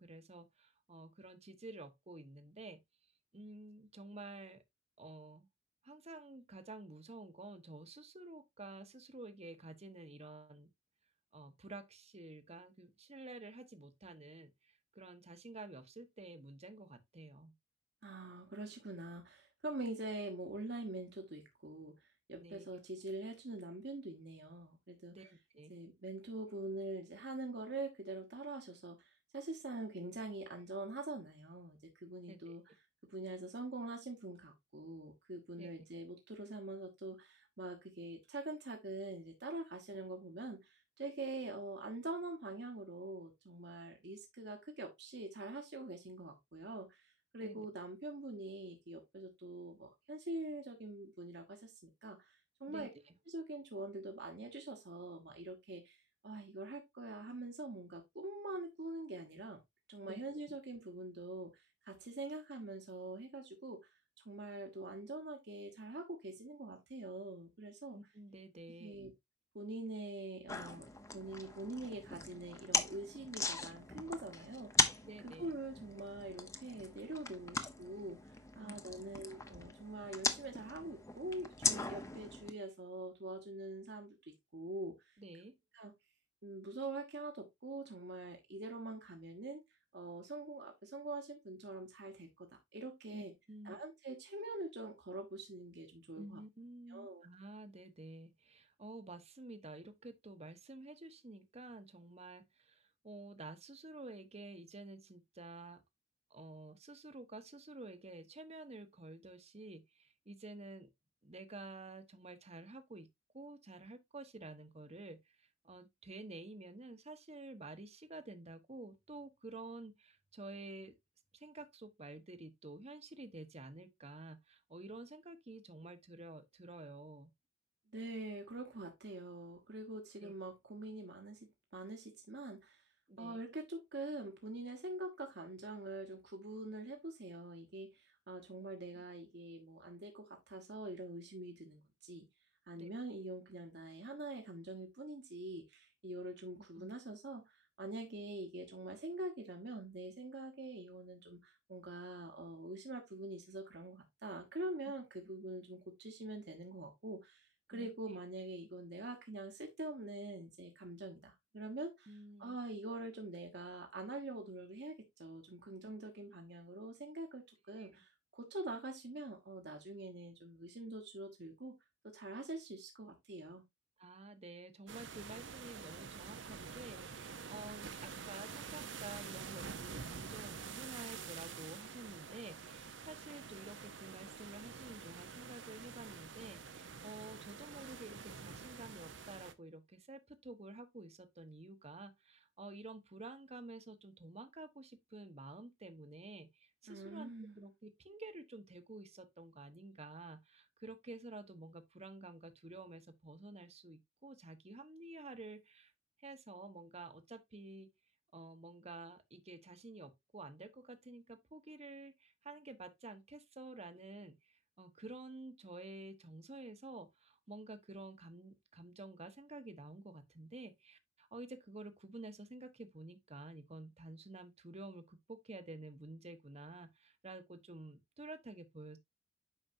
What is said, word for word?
그래서 어 그런 지지를 얻고 있는데 음 정말 어 항상 가장 무서운 건 저 스스로가 스스로에게 가지는 이런 어 불확실과 그 신뢰를 하지 못하는 그런 자신감이 없을 때의 문제인 것 같아요. 아 그러시구나. 그러면 이제 뭐 온라인 멘토도 있고 네. 옆에서 지지를 해 주는 남편도 있네요. 그래도 네네. 이제 멘토분을 이제 하는 거를 그대로 따라하셔서 사실상 굉장히 안전하잖아요. 이제 그분이 또 네네. 그 분야에서 성공을 하신 분 같고 그분을 네. 이제 모토로 삼아서 또 막 그게 차근차근 이제 따라가시는 걸 보면 되게 어 안전한 방향으로 정말 리스크가 크게 없이 잘하시고 계신 것 같고요. 네네. 그리고 남편분이 이게 옆에서 또 뭐 현실적인 분이라고 하셨으니까 정말 네네. 현실적인 조언들도 많이 해 주셔서 막 이렇게 '아 이걸 할 거야.' 하면서 뭔가 꿈만 꾸는 게 아니라 정말 네. 현실적인 부분도 같이 생각하면서 해 가지고 정말 또 안전하게 잘하고 계시는 것 같아요. 그래서 음 네네. 이게 본인의 어 본인이 본인에게 가지는 이런 의심이 가장 큰 거잖아요. 네네. 그거를 정말 이렇게 내려놓으시고 '아 나는 어 정말 열심히 잘하고 있고 주위 옆에 주위에서 도와주는 사람들도 있고 네. 그러니까 음 무서워할 게 하나도 없고 정말 이대로만 가면은 어 성공 앞에 성공하신 분처럼 잘 될 거다.' 이렇게 음. 나한테 최면을 좀 걸어 보시는 게 좀 좋을 것 음. 같거든요. 아 네네. 어 맞습니다. 이렇게 또 말씀해 주시니까 정말 어 나 스스로에게 이제는 진짜 어 스스로가 스스로에게 최면을 걸듯이 이제는 내가 정말 잘하고 있고 잘할 것이라는 거를 어 되뇌이면은 사실 말이 씨가 된다고 또 그런 저의 생각 속 말들이 또 현실이 되지 않을까 어 이런 생각이 정말 들여 들어요. 네. 그럴 것 같아요. 그리고 지금 네. 막 고민이 많으시 많으시지만 어 네. 이렇게 쪼끔 본인의 생각과 감정을 좀 구분을 해 보세요. 이게 아 정말 내가 이게 뭐 안 될 것 같아서 이런 의심이 드는 건지 네. 아니면 이건 그냥 나의 하나의 감정일 뿐인지 이거를 좀 음. 구분하셔서 만약에 이게 정말 생각이라면 '내 생각에 이거는 좀 뭔가 어 의심할 부분이 있어서 그런 것 같다.' 그러면 그 부분을 좀 고치시면 되는 것 같고 네. 그리고 만약에 이건 '내가 그냥 쓸데없는 이제 감정이다.' 그러면 음. 아 이거를 좀 내가 안 하려고 노력을 해야겠죠. 좀 긍정적인 방향으로 생각을 쪼끔 네. 고쳐 나가시면 어 나중에는 좀 의심도 줄어들고 또 잘하실 수 있을 것 같아요. 아 네. 정말 그 말씀이 너무 정확한 게 어 아까 생각과 이런 것들을 감정을 구분할 거라고 하셨는데 사실 또 이렇게 그 말씀을 하시는 동안 생각을 해 봤는데 어 저도 모르게 이렇게 '자신감이 없다.'라고 이렇게 셀프 톡을 하고 있었던 이유가 어 이런 불안감에서 좀 도망가고 싶은 마음 때문에 스스로한테 음. 그렇게 핑계를 좀 대고 있었던 거 아닌가. 그렇게 해서라도 뭔가 불안감과 두려움에서 벗어날 수 있고 자기 합리화를 해서 뭔가 어차피 어 뭔가 이게 자신이 없고 '안 될 것 같으니까 포기를 하는 게 맞지 않겠어.'라는 어 그런 저의 정서에서 뭔가 그런 감 감정과 생각이 나온 것 같은데 어 이제 그거를 구분해서 생각해 보니까 '이건 단순한 두려움을 극복해야 되는 문제구나.'라고 좀 뚜렷하게 보였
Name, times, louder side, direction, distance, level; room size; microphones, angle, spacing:
voice 1, 0.0-2.8 3.3-4.6 5.0-5.5 5.8-10.7 11.3-17.5 22.4-22.7 25.1-25.7 32.3-32.5 35.6-35.7 47.4-47.6 52.7-53.2 60.0-60.2 67.9-69.0 75.0-75.4 78.6-78.7 85.2-85.5 93.1-93.2 93.5-93.7 96.2-105.8 106.3-110.9 111.2-113.1 113.3-121.0 121.3-127.3 130.2-130.3 133.1-133.4 142.7-142.9 146.8-146.9 157.7-157.9 162.1-162.6 167.8-168.0 174.0-197.3 197.5-205.9 206.2-207.9 208.3-229.0, right 2 dB, 35° right, 1.0 m, -51 dB
voice 2, 18.0-25.2 25.7-32.6 33.0-51.7 52.0-52.9 53.3-56.0 56.2-59.6 59.9-68.0 68.8-69.1 69.5-70.9 71.1-74.9 75.2-85.2 85.7-85.9 86.4-89.6 89.9-93.3 93.6-96.4 96.9-97.2 127.9-132.8 133.2-142.3 142.7-171.7 172.0-173.6 196.9-197.6, right 2 dB, 65° right, 1.2 m, -45 dB
sound 1, 70.5-82.5, left 3 dB, 15° left, 0.8 m, -39 dB
sound 2, 174.9-189.5, right 6 dB, 85° right, 0.8 m, -48 dB
9.0 x 5.7 x 2.6 m
head